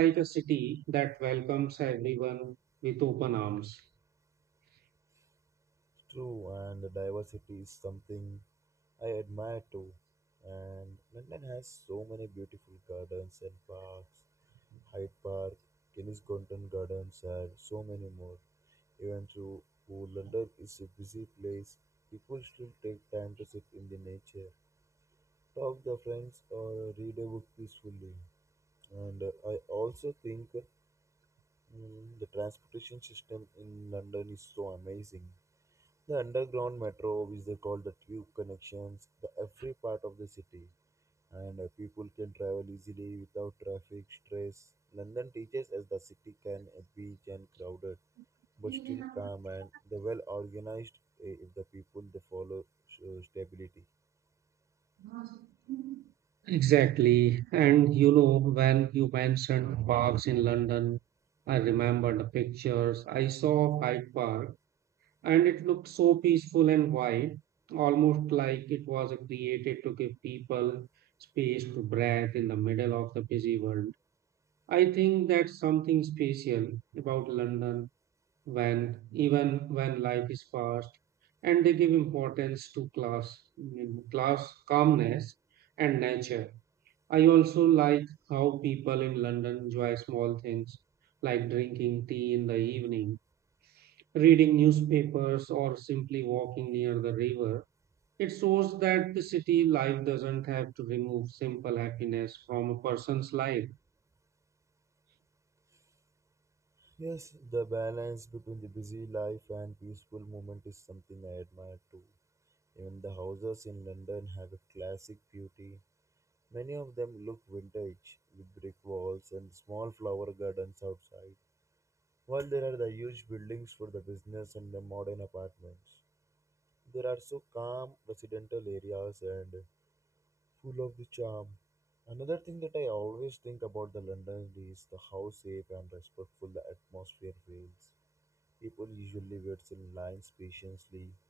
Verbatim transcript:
like a city that welcomes everyone with open arms. True, and the diversity is something I admire too. And London has so many beautiful gardens and parks. Hyde Park, Kensington Gardens, and so many more. Even though though London is a busy place, people still take time to sit in the nature, talk the friends, or read a book peacefully. And uh, I also think mm, the transportation system in London is so amazing. The underground metro, which they call the tube connections, the every part of the city, and uh, people can travel easily without traffic stress. London teaches us the city can be and crowded, but still calm and the well organized uh, if the people they follow uh, stability. Exactly. And you know, when you mentioned parks in London, I remember the pictures I saw of Hyde Park, and it looked so peaceful and wide, almost like it was created to give people space to breathe in the middle of the busy world. I think that's something special about London when even when life is fast and they give importance to class, class calmness and nature. I also like how people in London enjoy small things like drinking tea in the evening, reading newspapers, or simply walking near the river. It shows that the city life doesn't have to remove simple happiness from a person's life. Yes, the balance between the busy life and peaceful moment is something I admire too. Even the houses in London have a classic beauty. Many of them look vintage, with brick walls and small flower gardens outside, while there are the huge buildings for the business and the modern apartments. There are so calm residential areas and full of the charm. Another thing that I always think about the London is the how safe and respectful the atmosphere feels. People usually wait in lines patiently,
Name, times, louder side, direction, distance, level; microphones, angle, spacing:
voice 1, 0.0-2.5 2.8-3.8 48.7-49.1 55.0-56.0 56.5-61.0 61.5-64.5 65.2-67.4 67.7-70.9 71.4-73.9 74.7-77.9 78.5-80.9 81.4-85.3 85.8-86.5 87.1-90.8 91.2-93.2 93.8-97.6 98.2-103.7, right 13 dB, 70° right, 1.0 m, -28 dB
voice 2, 6.1-8.4 9.0-9.9 10.4-14.0 14.9-15.6 16.0-18.4 19.0-19.6 19.9-21.7 22.1-24.5 25.6-28.2 28.9-30.7 31.7-35.3 36.1-40.7 41.3-44.6 44.9-48.0 48.6-50.9 51.2-53.8 107.0-112.0 112.8-115.8 116.5-121.3 122.3-125.8 126.9-128.0 128.2-129.6 130.6-131.5 132.1-137.7 138.6-141.1, right 3 dB, 20° right, 6.9 m, -41 dB
cardioid pair, 110°, 17 cm